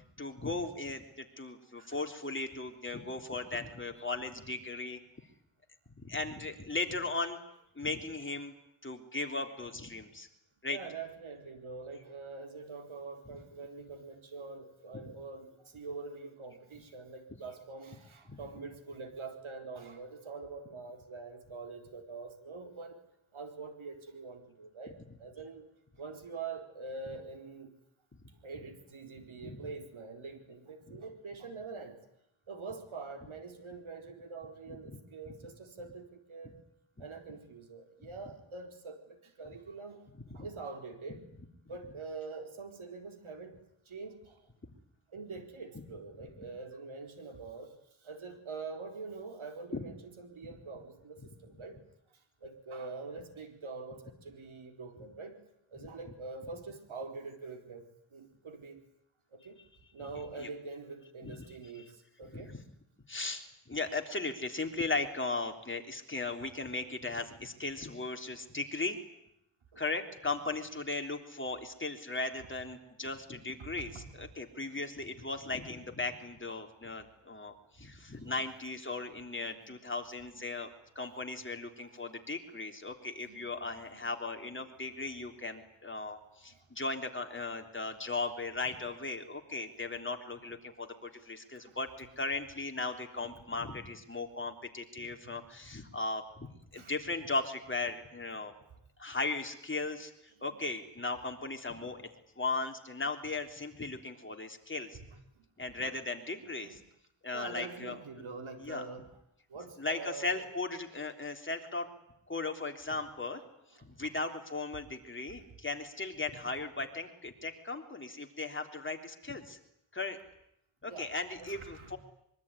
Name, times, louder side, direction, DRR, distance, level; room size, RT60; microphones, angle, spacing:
voice 1, 0.2-5.0 6.0-7.4 7.7-8.5 8.8-10.3 10.6-10.8 14.9-15.0 18.3-18.4 29.4-29.6 30.9-31.0 40.1-40.5 60.4-60.5 61.2-61.4 62.3-62.6 63.1-69.0 69.8-80.7 80.9-98.5 99.0-100.1 100.4-102.0 102.4-105.0 105.6-106.8 107.2-108.0 108.6-108.8 109.8-111.9 112.3-113.4 113.8-119.6 119.9-120.2 120.8-122.0, left 3 dB, 25° left, 4 dB, 3.5 m, -37 dB
voice 2, 10.7-23.0 23.3-25.7 26.0-27.7 28.4-32.0 32.5-36.5 37.0-40.1 40.3-41.2 41.7-44.5 45.1-47.7 48.0-51.8 52.1-55.4 55.7-58.8 59.3-59.6 59.9-62.5 69.7-69.8 73.9-74.0 74.7-74.8 77.4-77.5 78.1-78.3 78.9-79.8 83.2-84.1 84.9-85.2 86.4-86.7 91.5-91.8 96.7-96.9 100.4-100.6 105.3-105.4 105.9-106.0 106.4-106.8 107.3-109.1 109.5-110.5 113.7-114.1 120.8-121.1 121.4-121.9, right 4 dB, 85° right, 5 dB, 4.2 m, -45 dB
24.5 x 23.5 x 9.9 m, 0.78 s
wide cardioid pair, 95°, 47 cm